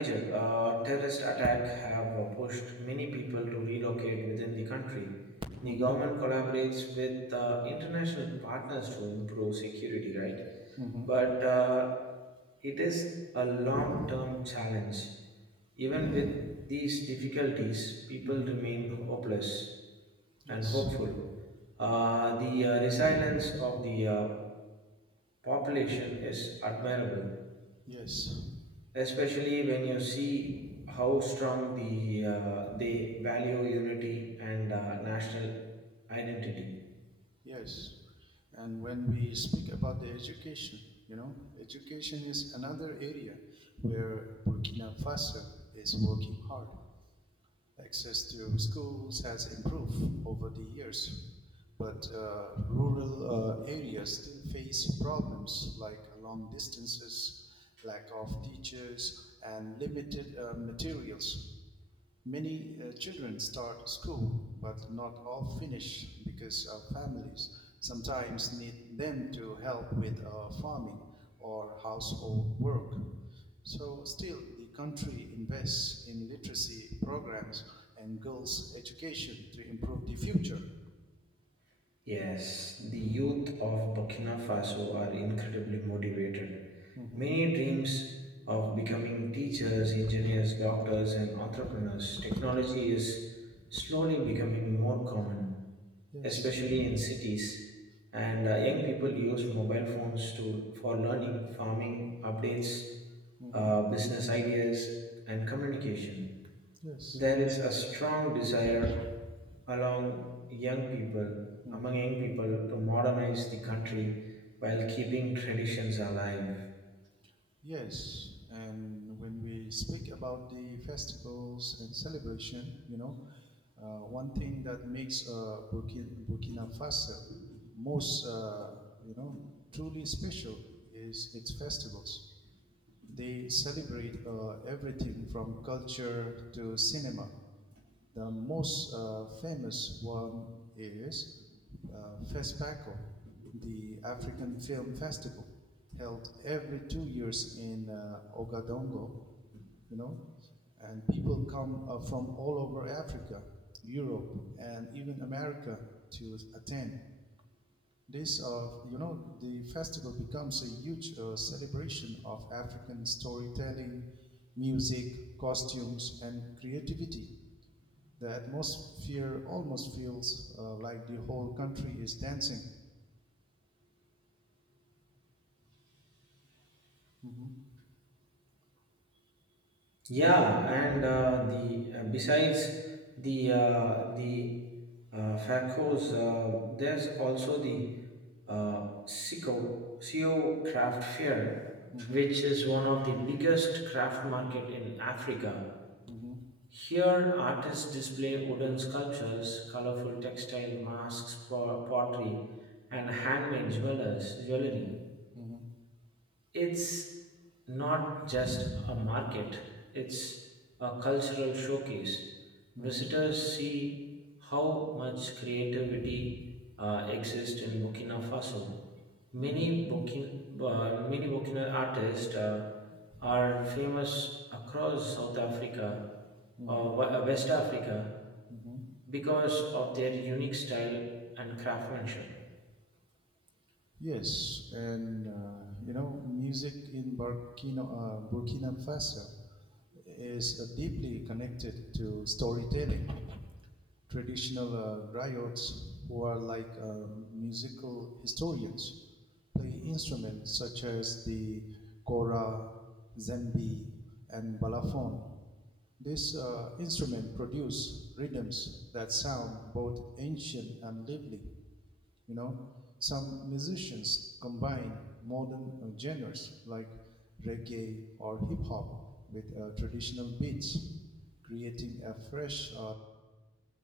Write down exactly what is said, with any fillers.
Uh, terrorist attack have uh, pushed many people to relocate within the country. The government collaborates with uh, international partners to improve security, right? Mhm. But uh, it is a long-term challenge. Even with these difficulties, people remain hopeless and Yes. hopeful. Uh, the uh, resilience of the uh, population is admirable, Yes. especially when you see how strong the uh, they value unity and uh, national identity. Yes. And when we speak about the education, you know, education is another area where Burkina Faso is working hard. Access to schools has improved over the years, but uh, rural uh, areas still face problems like long distances, lack of teachers, and limited uh, materials. Many uh, children start school, but not all finish because uh, families sometimes need them to help with uh, farming or household work. So, still, the country invests in literacy programs and girls' education to improve the future. Yes, the youth of Burkina Faso are incredibly motivated. Mhm. Many dreams of becoming teachers, engineers, doctors, and entrepreneurs. Technology is slowly becoming more common, Yes. especially in cities. And uh, young people use mobile phones to for learning, farming updates, uh, Mhm. business ideas, and communication. There Yes. is a strong desire along young people among young Mhm. people to modernize the country while keeping traditions alive. Yes, and when we speak about the festivals and celebration, you know, uh, one thing that makes uh, Burkina, Burkina Faso most, uh, you know, truly special is its festivals. They celebrate uh, everything from culture to cinema. The most uh, famous one is uh, FESPACO, the African Film Festival, held every two years in uh, Ouagadougou, you know, and people come uh, from all over Africa, Europe, and even America to attend. This, uh, you know, the festival becomes a huge uh, celebration of African storytelling, music, costumes, and creativity. The atmosphere almost feels uh, like the whole country is dancing. Mhm. Yeah, and uh, the uh, besides the uh, the uh, facos, uh, there's also the uh, Siko Sio Craft Fair, which Mhm. is one of the biggest craft market in Africa. Mhm. Here, artists display wooden sculptures, colorful textile masks, po- pottery, and handmade jewelers, jewelry. Mhm. It's not just a market, it's a cultural showcase. Mhm. Visitors see how much creativity uh, exists in Burkina Faso. Many Burkina, uh, many Burkina artists uh, are famous across South Africa, uh, Mhm. Wa- West Africa, Mhm. because of their unique style and craftsmanship. Yes, and uh, you know, music in Burkina, uh, Burkina Faso is uh, deeply connected to storytelling. Traditional uh, griots, who are like uh, musical historians, play instruments such as the kora, zembi, and balafon. This uh, instrument produce rhythms that sound both ancient and lively. You know, some musicians combine modern uh, genres like reggae or hip hop with uh, traditional beats, creating a fresh uh,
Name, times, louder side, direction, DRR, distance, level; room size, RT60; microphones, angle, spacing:
voice 1, 0.0-5.1 5.6-10.3 11.0-11.9 12.6-13.1 13.3-15.1 15.8-16.3 16.7-19.7 20.5-21.2 21.8-24.4 25.4-27.3 28.9-30.5 30.9-35.5 36.1-36.7 82.1-86.6 87.1-88.0 88.5-93.2 93.7-95.5 96.2-97.6 98.1-102.8 103.5-104.9 105.3-106.2 107.1-108.9 109.7-110.2 110.5-111.4 111.7-114.2 114.6-116.6 180.1-184.5 185.1-187.9 188.5-189.7 190.0-191.5 192.1-195.6 196.7-202.4 202.9-204.9 206.5-207.0 207.7-208.6 208.8-209.6 209.9-210.3 210.8-212.2 212.8-213.9 214.4-216.3 216.8-218.7 219.3-222.7 223.2-226.0 226.7-228.1 229.1-231.0 231.4-232.3, right 1 dB, 60° right, 0 dB, 5.0 m, -32 dB
voice 2, 10.8-11.1 13.7-14.3 15.9-16.6 18.2-18.5 20.5-21.1 23.0-23.5 27.9-28.6 30.4-31.0 32.6-33.0 37.4-37.9 38.5-40.8 41.1-46.7 47.8-51.2 51.8-59.1 59.4-61.5 62.2-71.0 71.4-73.1 73.6-80.7 82.9-83.3 87.0-87.3 89.6-90.0 90.2-90.5 91.6-91.7 92.0-92.4 93.7-93.8 96.1-97.0 103.4-103.7 106.8-107.2 108.6-109.0 109.5-109.6 111.6-112.0 117.6-123.4 123.8-127.2 127.7-129.3 129.7-130.6 130.9-132.2 133.1-137.3 138.1-140.5 140.8-141.2 141.7-143.0 143.6-145.5 145.9-149.1 149.9-150.2 150.8-153.4 153.8-154.2 154.6-155.8 156.1-156.9 158.1-164.0 164.6-165.0 165.4-167.2 168.2-172.6 177.2-177.5 180.9-181.1 191.9-192.2 196.1-196.4 204.7-205.0 205.4-205.6 208.4-209.1 212.8-213.1 216.0-216.3 219.4-219.7 223.1-223.2 226.6-226.9 228.5-228.8 234.0-239.3 240.1-243.4 244.1-248.9 249.5-251.6 252.1-252.7 253.2-253.9 254.3-255.2 256.0-259.9 260.2-261.4 262.3-262.5 263.0-266.9 267.4-268.8 269.3-270.8 271.4-272.9, equal, 25° right, 5 dB, 2.0 m, -38 dB
21.5 x 15.5 x 8.5 m, 1.2 s
head